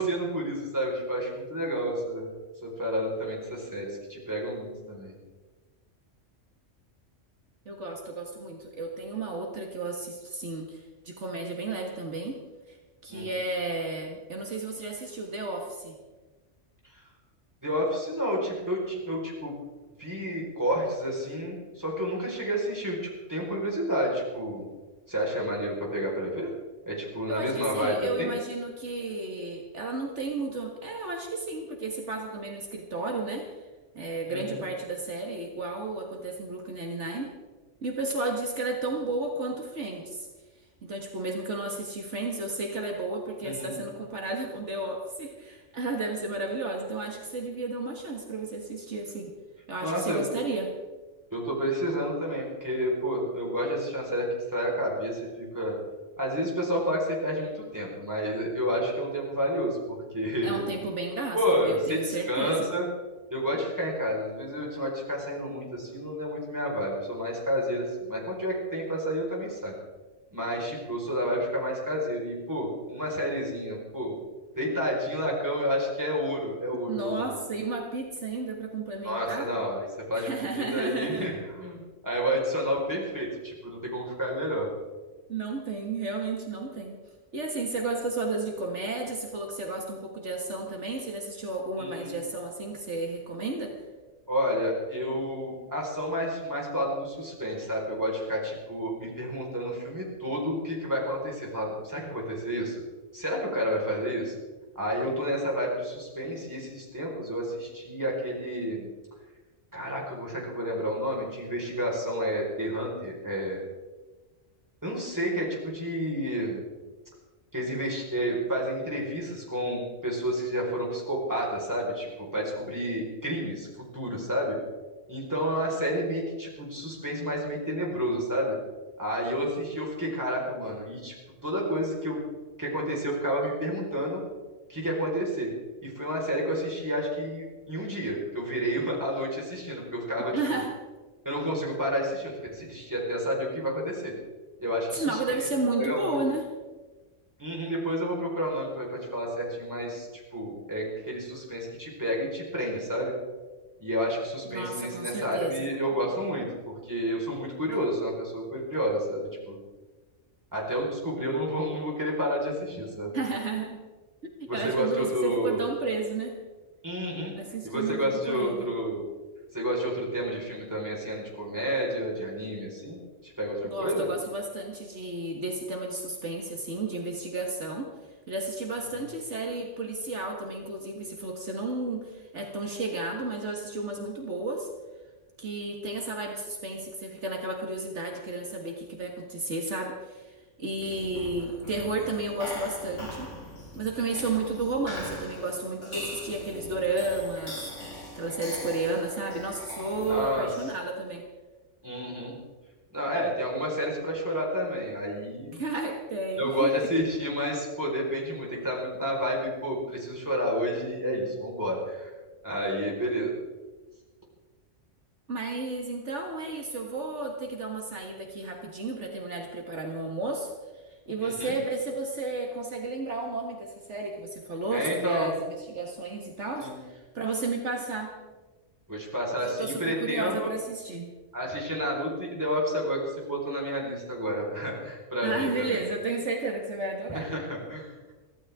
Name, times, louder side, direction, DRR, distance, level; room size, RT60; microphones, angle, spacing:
voice 1, 0.0-2.3 2.6-5.1 13.1-13.3 17.6-19.5 20.0-23.0 23.3-24.7 25.1-26.5 26.9-28.3 34.3-34.6 43.4-43.8 49.8-50.2 51.3-55.8 56.2-60.6 61.3-62.8 63.3-69.7 70.3-74.2 74.5-77.3 79.0-84.7 91.8-92.2 94.3-102.8 103.1-104.3 104.7-108.9 109.7-113.6 114.8-116.7 117.5-123.7 123.9-124.5 125.1-128.5 129.0-131.1 131.4-132.2 132.6-134.2 134.7-135.5 135.8-140.6 141.2-144.1 144.6-145.4 145.8-146.2 147.4-150.1 150.3-153.1 153.8-159.6 160.5-163.1 164.5-165.6 166.8-167.3 167.6-169.0 169.5-174.1 178.8-179.0 200.1-200.5 201.8-202.3 202.9-205.6 206.4-212.1 212.4-213.3 221.2-221.6 224.7-225.3 226.6-226.8 228.9-230.5 231.3-235.8 237.1-237.9, equal, 15° right, -3 dB, 4.7 m, -30 dB
voice 2, 7.7-12.8 13.0-16.0 27.3-33.5 34.0-37.4 37.8-40.3 40.8-49.3 49.7-50.7 60.4-62.7 76.9-79.5 80.1-81.3 85.3-87.0 87.3-93.8 140.3-140.8 144.9-146.5 154.5-155.7 163.1-163.8 164.2-166.4 167.4-168.7 173.6-184.7 185.4-193.3 193.7-201.2 205.5-206.9 215.3-228.1 229.4-231.1 235.2-237.3, right 3 dB, 65° right, 1 dB, 2.1 m, -33 dB
sound 1, 190.7-200.6, left 1 dB, 75° left, 4.6 m, -41 dB
24.0 x 15.5 x 3.7 m, 1.3 s
omnidirectional pair, 1.3 m